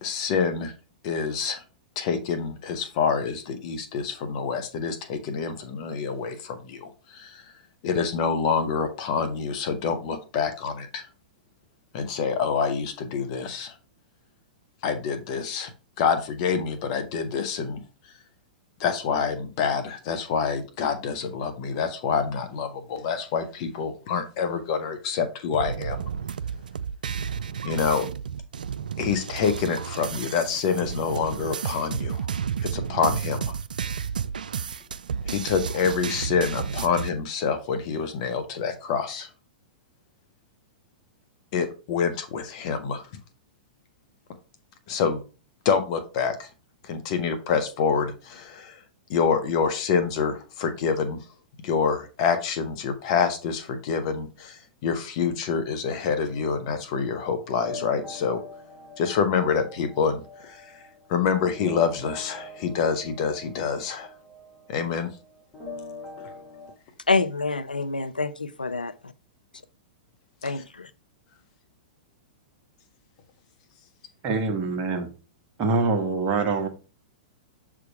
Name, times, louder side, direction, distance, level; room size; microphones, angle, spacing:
voice 1, 0.0-0.7 1.0-1.6 1.9-7.4 7.8-11.1 11.9-13.7 14.8-15.7 16.0-17.8 18.8-26.0 27.6-28.1 29.0-32.3 32.6-33.6 35.3-39.3 41.5-43.0 44.9-45.2 45.6-46.5 46.8-48.8 49.1-51.2 51.6-58.4 59.0-60.8 61.1-64.1 64.7-65.1 66.2-66.3 70.4-70.5, left 6 dB, 50° left, 1.3 m, -27 dB
sound 1, 25.5-37.1, right 7 dB, 75° right, 0.4 m, -32 dB
sound 2, 56.3-66.7, left 2 dB, 20° left, 2.4 m, -44 dB
voice 2, 67.1-69.1 70.4-70.9, left 3 dB, 90° left, 0.4 m, -27 dB
voice 3, 74.2-75.1 75.6-76.7, right 3 dB, 30° right, 1.4 m, -24 dB
6.5 x 3.7 x 4.7 m
figure-of-eight pair, 105°, 5 cm